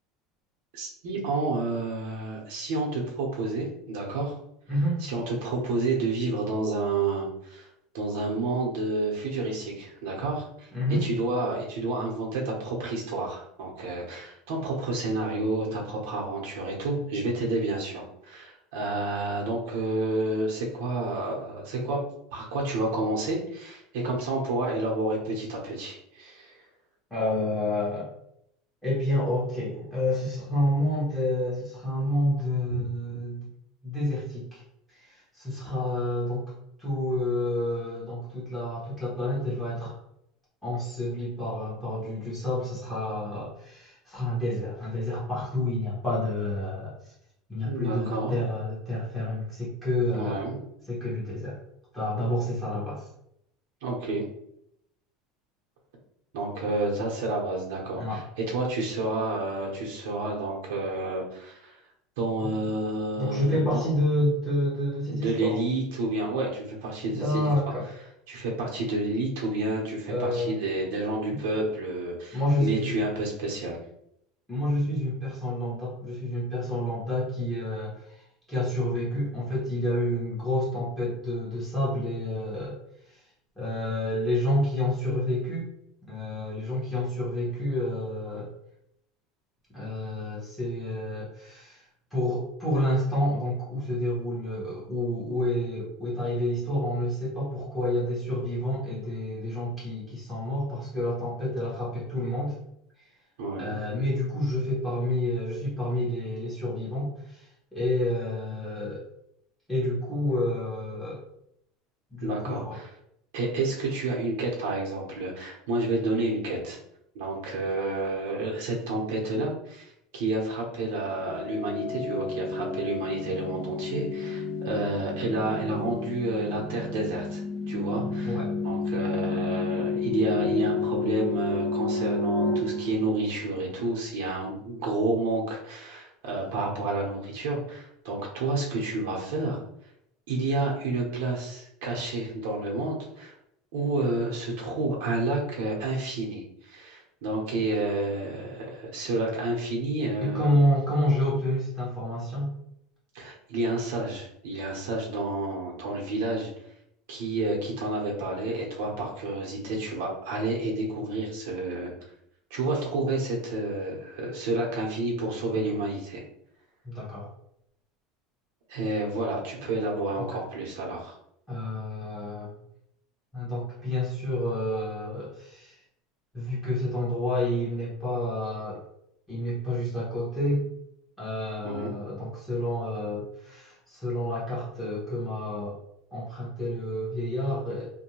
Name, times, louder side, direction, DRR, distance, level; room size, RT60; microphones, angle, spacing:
voice 1, 0.7-4.3 5.1-7.7 7.9-10.7 11.0-22.0 22.3-26.6 32.7-32.8 47.6-48.4 50.1-50.6 53.8-54.2 56.3-61.8 62.2-63.8 65.1-67.5 68.3-73.8 103.4-103.8 112.2-112.9 113.3-116.8 117.1-127.4 127.7-128.4 128.6-139.6 140.3-143.4 143.7-150.5 153.1-156.5 157.1-161.9 162.5-166.2 168.7-171.2 181.6-181.9, right 2 dB, 75° right, -1 dB, 0.8 m, -30 dB
voice 2, 4.7-5.0 10.7-11.0 27.1-28.1 28.8-33.5 33.8-34.6 34.9-36.5 36.8-40.0 40.6-47.1 47.5-50.5 50.9-51.6 51.9-53.1 58.0-58.2 62.4-62.5 63.2-65.6 67.1-67.9 70.1-70.6 71.3-71.4 72.3-72.9 74.5-82.8 83.1-83.2 83.6-85.7 86.1-88.5 89.7-91.8 92.1-102.6 103.0-103.1 103.6-109.0 109.7-111.2 112.1-112.8 128.2-128.5 150.2-152.6 165.5-165.7 166.8-167.3 170.2-170.4 171.5-172.5 173.3-175.8 176.3-178.8 179.3-180.7 181.2-185.8 186.1-187.9, left 1 dB, 5° left, -9 dB, 0.9 m, -29 dB
sound 1, 121.1-133.8, left 3 dB, 50° left, 0.5 m, -31 dB
2.6 x 2.2 x 2.9 m, 0.75 s
cardioid pair, 175°, 0 cm